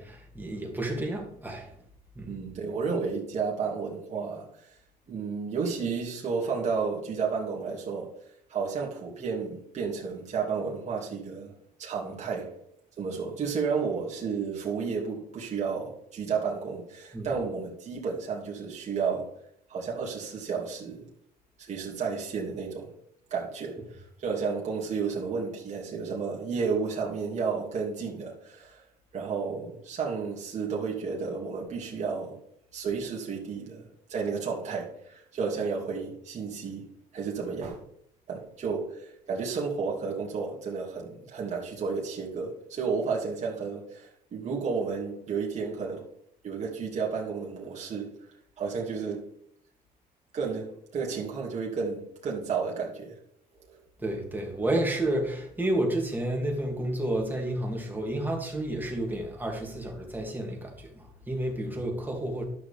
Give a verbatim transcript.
也也不是这样，哎，嗯，对，我认为加班文化，嗯，尤其说放到居家办公来说，好像普遍变成加班文化是一个常态。怎么说？就虽然我是服务业不不需要居家办公，嗯、但我们基本上就是需要好像二十四小时随时在线的那种感觉，就好像公司有什么问题，还是有什么业务上面要跟进的，然后上司都会觉得我们必须要随时随地的在那个状态，就好像要回信息还是怎么样，就。感觉生活和工作真的很很难去做一个切割，所以我无法想象，可能如果我们有一天可能有一个居家办公的模式，好像就是更这个情况就会更更糟的感觉。对对，我也是，因为我之前那份工作在银行的时候，银行其实也是有点二十四小时在线的感觉嘛，因为比如说有客户或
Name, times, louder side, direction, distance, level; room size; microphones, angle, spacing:
voice 1, 0.3-1.7 2.2-2.4 17.1-17.3 54.0-62.4, right 1 dB, 10° right, 2.5 m, -30 dB
voice 2, 2.2-4.7 5.1-8.1 8.5-12.6 13.0-19.3 19.7-21.1 21.6-22.9 23.3-28.8 29.1-32.4 32.7-37.8 38.3-46.1 46.4-49.3 50.3-53.2 53.7-53.8, right 5 dB, 45° right, 2.4 m, -32 dB
12.0 x 6.2 x 3.5 m
cardioid pair, 110°, 17 cm